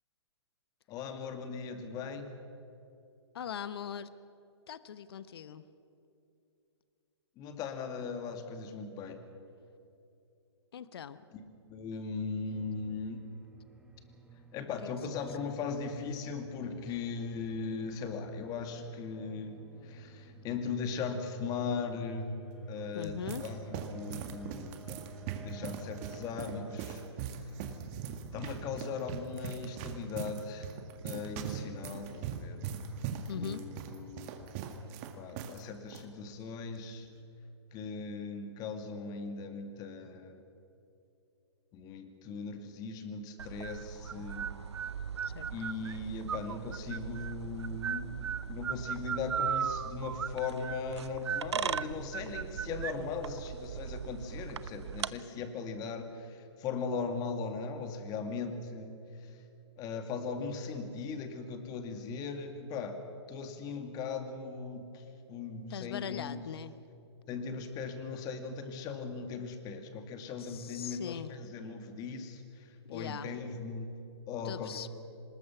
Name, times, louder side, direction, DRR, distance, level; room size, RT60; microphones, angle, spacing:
voice 1, 0.9-2.3 7.4-9.2 11.3-11.4 11.7-13.3 14.5-22.4 22.7-25.0 25.4-27.0 28.3-30.7 31.0-32.6 33.0-34.5 35.2-37.1 37.7-40.4 41.7-44.5 45.5-59.4 59.8-63.0 63.3-66.5 67.3-73.9 74.3-74.9, left 5 dB, 25° left, 7 dB, 2.2 m, -39 dB
voice 2, 3.3-4.1 4.7-5.6 10.7-11.2 15.2-15.3 16.9-17.0 22.9-23.4 33.3-33.6 45.2-45.5 65.7-66.7 70.4-71.3 72.8-73.3 74.4-74.9, left 8 dB, 60° left, 14 dB, 1.0 m, -40 dB
sound 1, 12.5-26.9, right 2 dB, 5° right, 1.4 m, -52 dB
sound 2, 22.7-35.6 35.9-36.0 36.8-37.1, right 7 dB, 35° right, 1.9 m, -41 dB
sound 3, 43.4-55.1, right 7 dB, 75° right, 0.7 m, -37 dB
24.5 x 20.5 x 6.0 m, 2.8 s
hypercardioid pair, 130°, 14 cm